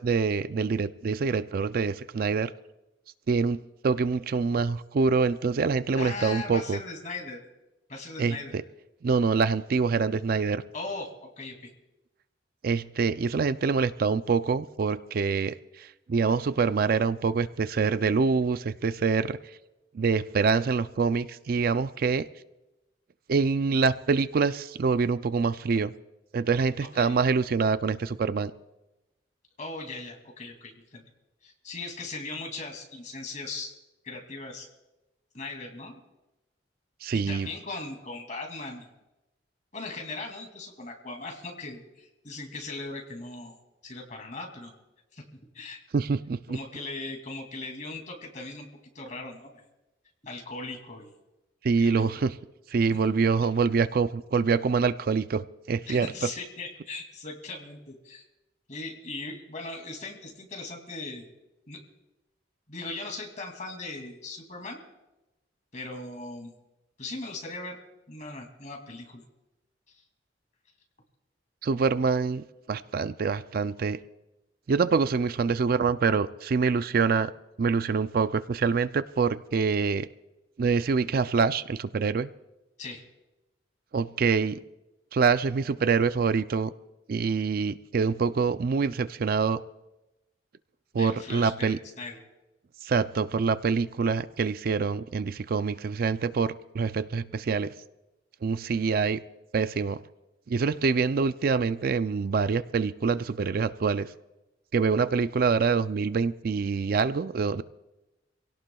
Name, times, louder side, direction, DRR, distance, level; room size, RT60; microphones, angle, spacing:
voice 1, 0.0-2.5 3.3-6.8 8.2-8.6 9.0-10.6 12.6-19.4 19.9-22.3 23.3-25.9 26.3-28.5 37.0-37.5 45.9-46.6 51.6-52.4 52.7-56.1 71.6-74.0 74.7-77.3 77.6-80.1 80.6-82.3 83.9-84.6 85.1-86.7 87.1-89.6 90.9-91.8 92.8-97.7 98.4-99.2 99.5-100.0 100.5-104.1 104.7-107.6, right 5 dB, 50° right, 14 dB, 0.4 m, -25 dB
voice 2, 6.0-7.4 7.9-8.5 10.7-11.6 26.9-27.1 29.6-31.0 31.4-33.7 34.0-34.7 35.3-36.0 37.1-38.9 39.7-43.6 43.8-44.7 45.1-45.2 45.5-45.8 46.5-48.7 48.9-49.6 50.2-51.1 51.7-52.1 52.8-52.9 55.9-58.2 58.7-61.3 61.7-61.8 62.7-64.8 65.7-66.5 67.0-67.8 68.1-69.2 82.8-83.0 90.9-92.2, left 3 dB, 40° left, 2 dB, 2.6 m, -39 dB
26.5 x 17.5 x 2.3 m, 1.0 s
head